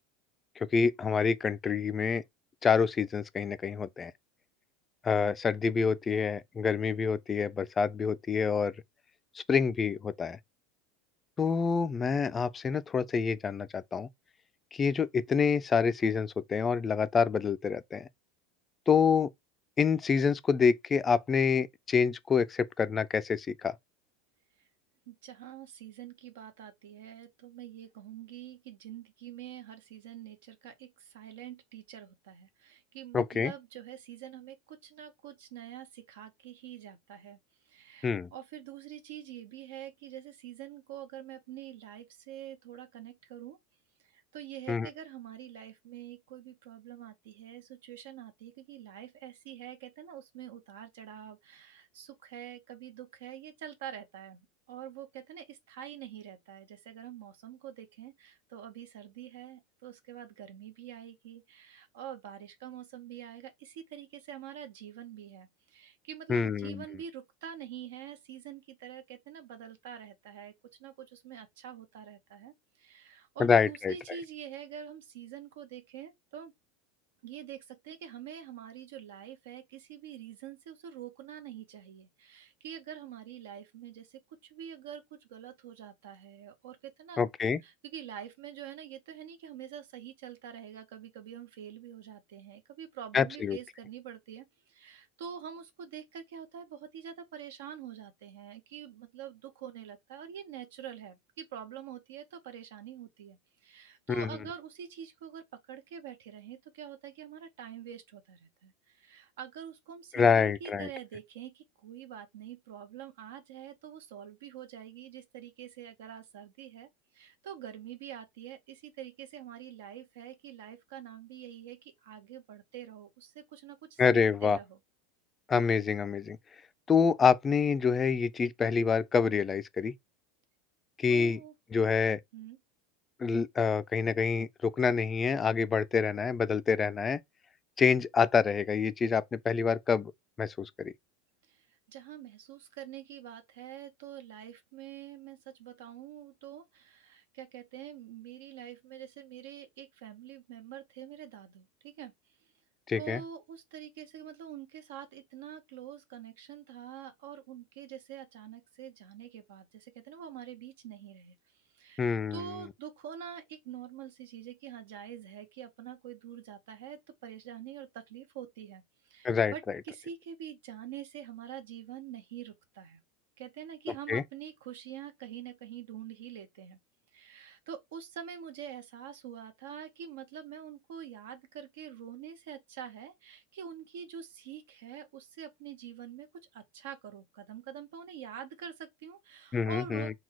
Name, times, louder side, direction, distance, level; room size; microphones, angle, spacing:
voice 1, 0.6-2.2 2.6-4.1 5.0-8.7 9.4-10.4 11.4-14.1 14.7-18.1 18.9-19.3 19.8-23.8 33.1-33.5 38.0-38.3 44.7-44.9 66.3-66.8 73.4-73.9 87.2-87.6 93.1-93.6 104.1-104.3 110.1-110.9 124.0-124.6 125.5-126.4 126.9-129.9 131.0-131.4 131.7-132.2 133.2-137.2 137.8-140.1 140.4-140.9 152.9-153.2 162.0-162.4 169.2-169.5 174.1-174.2 189.5-190.1, left 6 dB, 20° left, 0.3 m, -27 dB
voice 2, 25.1-37.4 37.7-43.6 44.0-70.5 70.8-76.5 77.2-87.3 87.6-116.9 117.1-124.8 131.1-131.5 132.3-132.6 141.5-152.1 153.0-162.0 162.3-173.0 173.4-176.8 177.1-186.3 186.5-190.2, right 9 dB, 85° right, 0.8 m, -46 dB
4.0 x 2.2 x 4.5 m
supercardioid pair, 140°, 0 cm